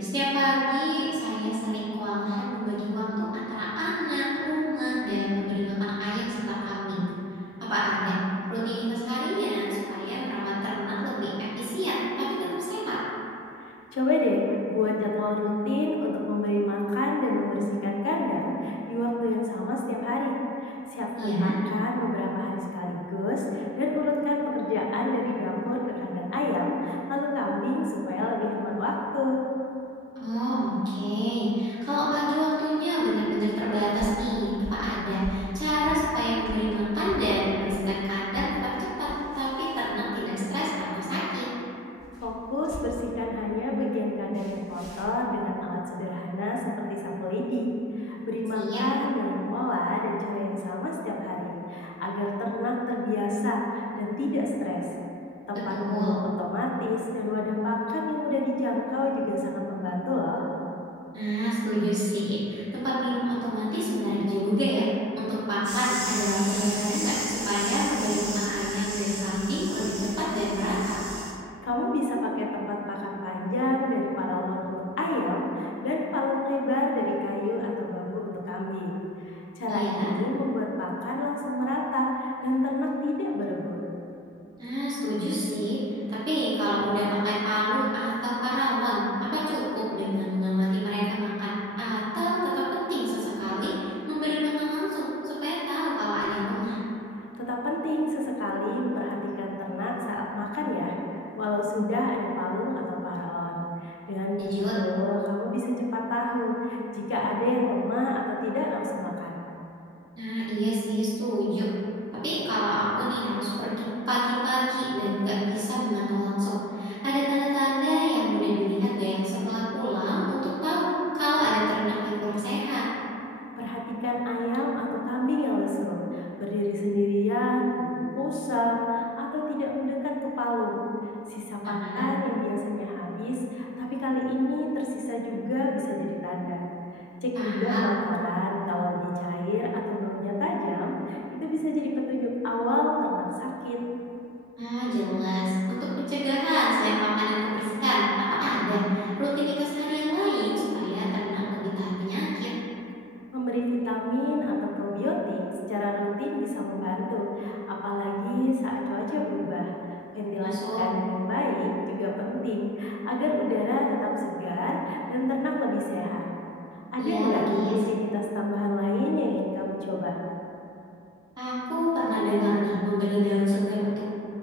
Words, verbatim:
Setiap pagi, saya sering kewalahan membagi waktu antara anak, rumah, dan memberi makan ayam serta kambing. Apa ada rutinitas harian supaya merawat ternak lebih efisien tapi tetap sehat? Coba deh buat jadwal rutin untuk memberi makan dan membersihkan kandang di waktu yang sama setiap hari. Siapkan Iya. makan beberapa hari sekaligus dan urutkan pekerjaan dari dapur ke kandang ayam lalu kambing supaya lebih hemat waktu. Oh, oke. Kalau pagi waktunya benar-benar terbatas nih, apa ada cara supaya memberi makan dan membersihkan kandang tetap cepat tapi ternak tidak stres atau sakit? Fokus bersihkan hanya bagian kandang yang kotor dengan alat sederhana seperti sapu lidi. Beri Siap. makan dengan pola dan cara yang sama setiap hari agar ternak terbiasa dan tidak stres. Tempat Betul. mulung otomatis dan wadah pakan yang mudah dijangkau juga sangat membantu loh. Nah, setuju sih. Tempat minum otomatis menarik juga ya. Untuk pakan ada sederhana nggak supaya memberi makan ayam dan kambing lebih cepat dan merata? Kamu bisa pakai tempat pakan panjang dari paralon untuk ayam dan palang lebar dari kayu atau bambu untuk kambing. Cara Iya. ini membuat pakan langsung merata dan ternak tidak berebut. Nah, setuju sih. Tapi kalau udah pakai palu atau paralon, apa cukup dengan mengamati mereka makan? Atau tetap penting sesekali memberi makan langsung supaya tahu kalau ada yang lemah? Tetap penting sesekali memperhatikan ternak saat makan ya, walau sudah ada palung atau paralon. Dengan begitu, Lanjut. kamu bisa cepat tahu jika ada yang lemah atau tidak langsung makan. Nah, iya sih, setuju. Tapi kalau aku nih harus pergi pagi-pagi dan nggak bisa memantau langsung, ada tanda-tanda yang mudah dilihat gak yang setelah pulang untuk tahu kalau ada ternak yang kurang sehat? Perhatikan ayam atau kambing yang lesu, berdiri sendirian, pusam, atau tidak mendekat ke palu. Sisa pakan Aman. yang biasanya habis, tapi kali ini tersisa juga bisa jadi tanda. Cek juga Paham. kotoran kalau lebih cair atau baunya tajam, itu bisa jadi petunjuk awal ternak sakit. Ah, jelas. Untuk pencegahan selain makanan kebersihan, apa ada rutinitas harian lain supaya ternak lebih tahan penyakit? Memberi vitamin atau probiotik secara rutin bisa membantu, apalagi saat cuaca berubah. Ventilasi Masuk. kandang yang baik juga penting agar udara tetap segar dan ternak lebih sehat. Ada Iya, nggak logis. rutinitas tambahan lain yang ingin kamu coba? Aku pernah dengar nih memberi daun segar untuk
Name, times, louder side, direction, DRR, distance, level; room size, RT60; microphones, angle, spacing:
voice 1, 0.1-7.0 7.6-8.2 8.5-13.0 21.2-21.6 30.2-39.1 39.3-41.5 48.5-48.8 55.7-56.2 61.1-64.9 65.2-71.0 79.7-80.1 84.6-85.8 86.1-96.8 104.4-104.7 110.1-111.7 112.2-120.9 121.1-122.9 131.8-132.0 137.4-137.9 144.6-152.5 160.4-160.8 167.0-167.8 171.4-174.1, equal, 25° right, -10 dB, 0.7 m, -27 dB
voice 2, 13.6-29.4 42.2-46.6 46.9-47.7 47.9-54.8 55.5-60.4 71.6-83.8 97.2-101.0 101.4-109.4 123.6-130.8 131.3-136.6 136.9-143.8 153.3-159.7 160.2-166.3 166.7-170.2, left 2 dB, 85° left, -1 dB, 0.4 m, -28 dB
sound 1, 33.5-37.9 38.3-38.6 38.9-40.4 42.0-43.2 44.3-45.2, equal, ahead, 0.9 m, -41 dB
sound 2, 65.6-71.3, right 1 dB, 75° right, 1.1 m, -35 dB
2.5 x 2.2 x 2.6 m, 2.7 s
head